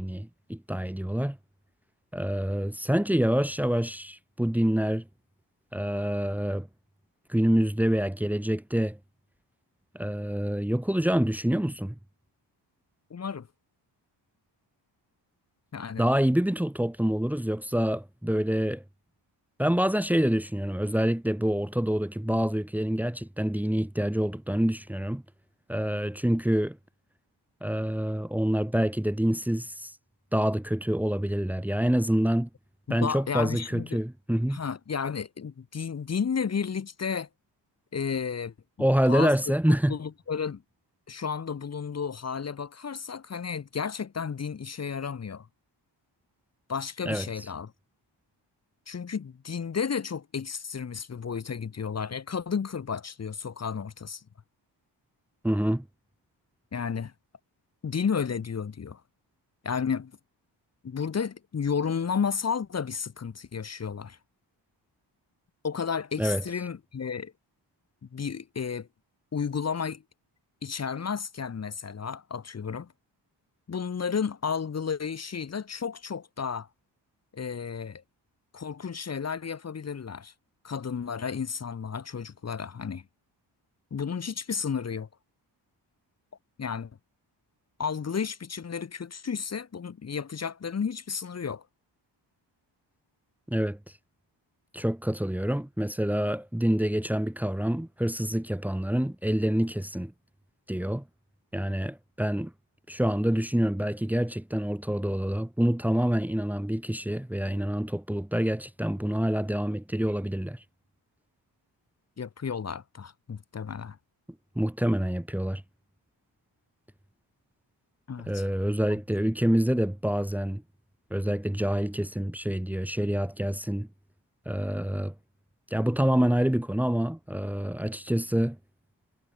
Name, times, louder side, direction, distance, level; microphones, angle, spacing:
voice 1, 0.0-1.4 2.1-5.0 5.7-6.7 7.3-9.0 9.9-11.9 16.0-18.8 19.6-25.2 25.7-26.8 27.6-29.9 30.3-32.5 32.9-34.6 38.8-40.0 47.0-47.3 55.4-55.8 66.2-66.4 93.5-93.8 94.7-100.1 100.7-101.0 101.5-102.5 102.9-110.6 114.6-115.6 118.3-120.6 121.1-123.9 124.5-125.1 125.7-128.6, equal, 5° right, 2.2 m, -26 dB
voice 2, 13.1-13.5 15.7-16.1 32.9-34.0 34.5-37.3 37.9-38.5 39.1-39.3 39.9-40.6 41.1-45.5 46.7-47.7 48.9-54.2 56.7-57.1 57.8-59.0 59.6-60.1 60.8-64.2 65.6-67.3 68.1-68.9 69.3-70.0 70.6-72.9 73.7-76.7 77.3-78.0 78.5-80.3 80.6-83.0 83.9-85.1 86.6-86.9 87.8-91.6 112.2-114.0 118.1-118.4, left 6 dB, 35° left, 2.2 m, -32 dB
wide cardioid pair, 155°, 44 cm